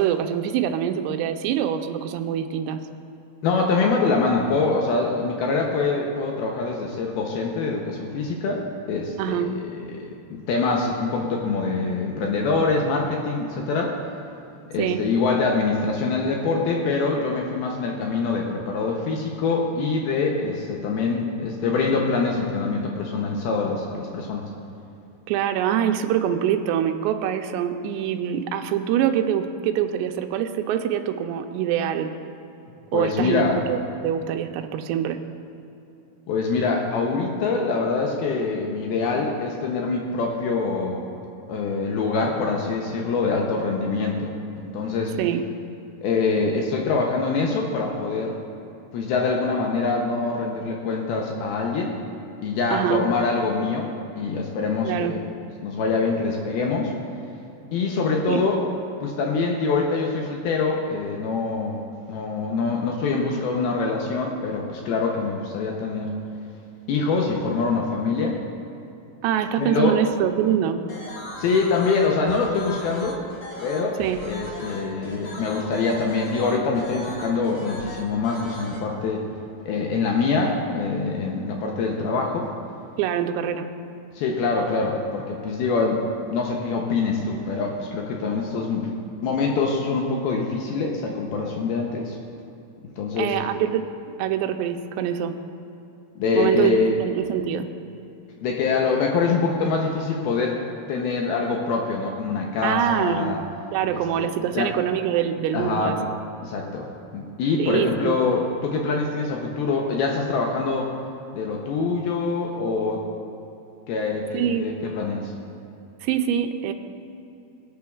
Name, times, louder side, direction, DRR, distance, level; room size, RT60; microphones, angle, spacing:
voice 1, 0.0-2.8 9.2-9.5 14.8-15.0 25.3-32.1 32.9-35.2 45.2-45.5 52.7-53.1 54.8-55.2 58.3-58.4 69.2-70.8 74.0-74.2 83.0-83.7 93.1-93.9 94.2-95.4 96.3-96.7 97.0-97.6 102.6-103.4 103.7-106.0 107.6-108.2 114.3-114.7 116.0-116.7, right 9 dB, 85° right, 5 dB, 2.7 m, -24 dB
voice 2, 3.4-9.5 9.9-13.9 14.7-24.5 32.9-33.5 36.3-41.0 41.5-45.2 46.0-48.4 48.9-52.0 52.4-55.2 55.6-56.9 57.7-58.6 59.0-61.8 62.1-66.1 66.9-68.4 69.6-70.0 71.4-73.2 73.6-79.2 79.7-82.5 84.2-86.0 86.3-88.9 89.2-92.2 93.0-93.4 96.2-97.0 98.4-100.6 100.9-103.4 103.9-104.3 104.6-104.7 105.5-106.0 106.4-106.9 107.1-110.9 111.3-113.0 113.9-115.3, left 4 dB, 75° left, 0 dB, 2.4 m, -24 dB
sound 1, 70.9-78.8, left 1 dB, 40° left, 2.3 m, -38 dB
23.0 x 8.4 x 2.4 m, 2.9 s
omnidirectional pair, 5.0 m